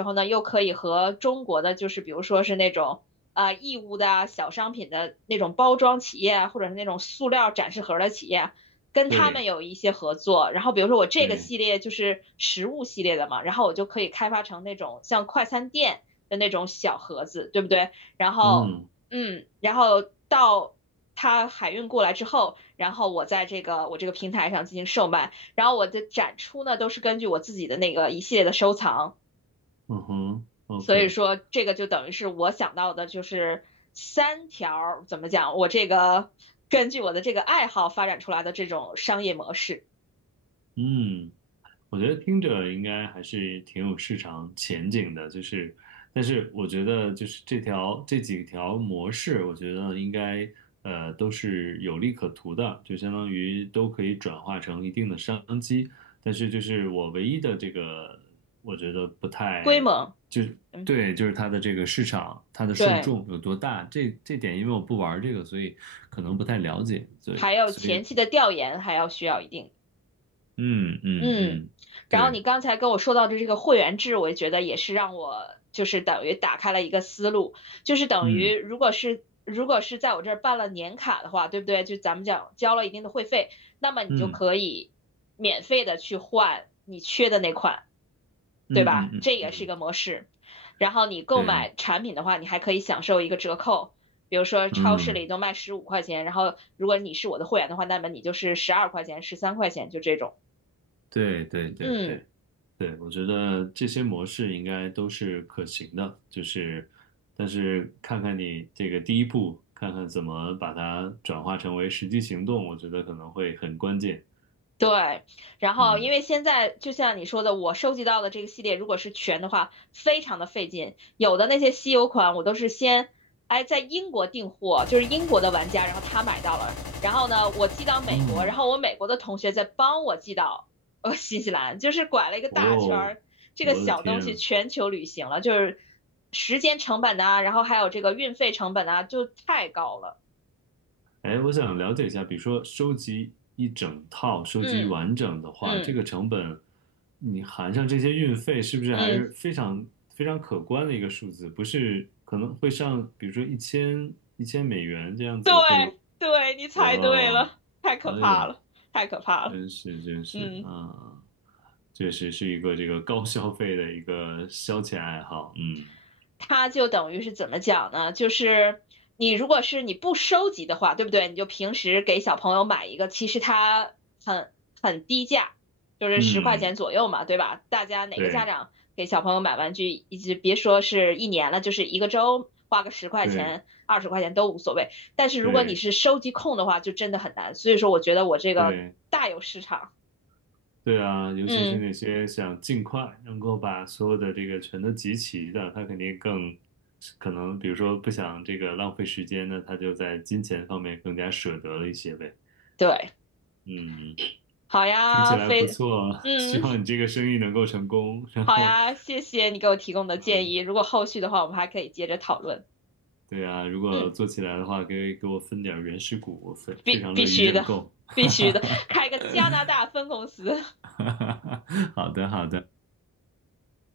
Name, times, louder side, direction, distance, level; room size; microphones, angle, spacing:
voice 1, 0.0-3.0 3.4-8.5 8.9-16.0 16.3-18.7 19.1-20.0 20.3-20.7 21.2-22.5 22.8-29.1 30.9-33.6 34.0-36.2 36.7-39.8 59.6-60.1 60.8-60.9 62.8-63.1 67.4-69.7 71.2-71.6 71.9-75.5 75.7-79.2 79.5-83.5 83.8-84.8 85.4-87.8 88.7-90.2 90.5-93.9 94.3-96.5 96.8-100.3 101.8-102.2 114.8-120.9 121.2-123.0 123.5-126.7 127.0-130.6 131.0-133.1 133.6-135.7 136.3-140.1 144.6-144.9 145.6-145.9 148.9-149.2 155.5-155.9 156.2-157.5 157.8-158.5 158.9-159.5 160.3-160.6 166.5-168.7 169.2-173.9 174.3-174.5 174.8-175.5 176.0-178.6 179.0-182.4 182.7-183.6 183.9-188.7 189.1-189.9 191.5-191.8 202.8-203.1 203.9-204.0 204.7-205.7 206.2-206.7 208.5-212.6 213.9-214.1 216.9-217.7 218.2-220.7, left 1 dB, 15° left, 0.5 m, -24 dB
voice 2, 18.4-18.8 29.9-30.4 30.7-31.1 40.8-41.3 41.9-50.5 50.8-58.2 58.6-59.8 60.3-60.6 60.9-67.4 67.8-68.0 70.6-71.7 72.1-72.4 78.2-78.5 84.1-84.4 88.7-89.6 91.4-91.7 94.7-95.2 101.1-102.2 102.8-106.9 107.4-114.2 115.8-116.0 128.0-128.6 132.5-133.1 133.6-134.4 141.2-143.3 143.6-146.6 147.2-149.9 150.2-155.9 156.8-157.4 158.0-158.5 159.5-161.2 162.0-165.9 176.2-176.7 178.2-178.5 183.2-183.5 185.4-185.7 188.6-188.9 190.9-196.5 197.0-202.3 203.7-204.4 205.1-208.7 210.2-210.5 213.3-217.8 218.1-218.8 219.2-219.8 220.6-222.6, right 8 dB, 85° right, 0.5 m, -28 dB
sound 1, 124.8-128.8, left 4 dB, 85° left, 0.8 m, -36 dB
2.7 x 2.2 x 2.8 m
wide cardioid pair, 50°, 35 cm